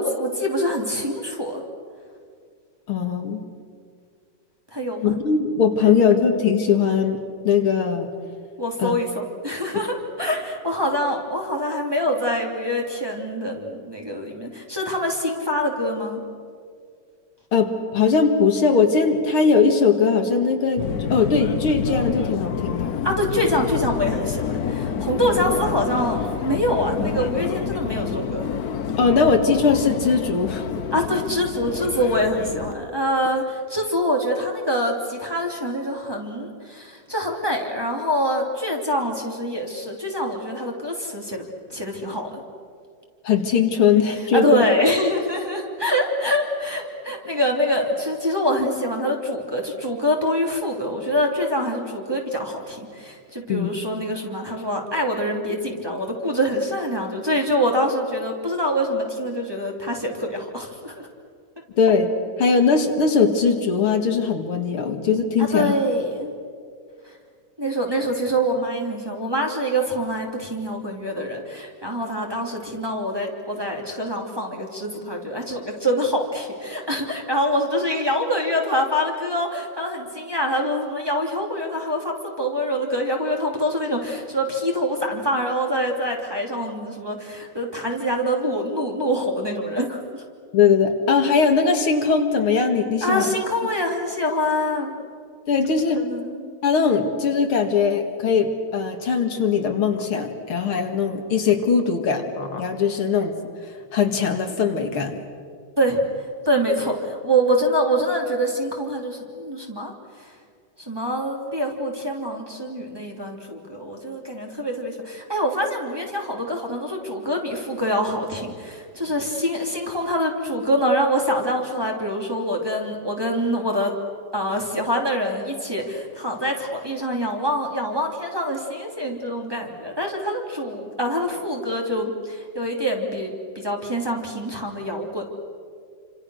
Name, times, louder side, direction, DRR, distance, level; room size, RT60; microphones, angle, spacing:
voice 1, 0.0-1.6 4.7-5.1 5.8-6.0 8.6-16.2 23.0-28.5 30.9-42.4 44.3-61.1 65.4-66.4 67.6-90.2 93.0-94.9 96.0-96.4 105.8-106.0 106.4-109.9 110.8-123.9 124.3-135.3, equal, 10° right, 0 dB, 2.9 m, -25 dB
voice 2, 2.9-3.4 5.0-7.2 7.4-8.1 8.8-9.0 17.5-20.8 21.1-22.9 29.0-30.6 43.2-44.7 53.5-53.7 61.8-62.1 62.4-65.7 90.5-93.3 95.5-96.0 96.6-103.3 103.9-105.2, left 5 dB, 70° left, 4 dB, 2.8 m, -20 dB
Subway metro underground, 20.8-32.7, left 7 dB, 55° left, 1.2 m, -28 dB
29.0 x 26.0 x 6.4 m, 2.2 s
omnidirectional pair, 2.4 m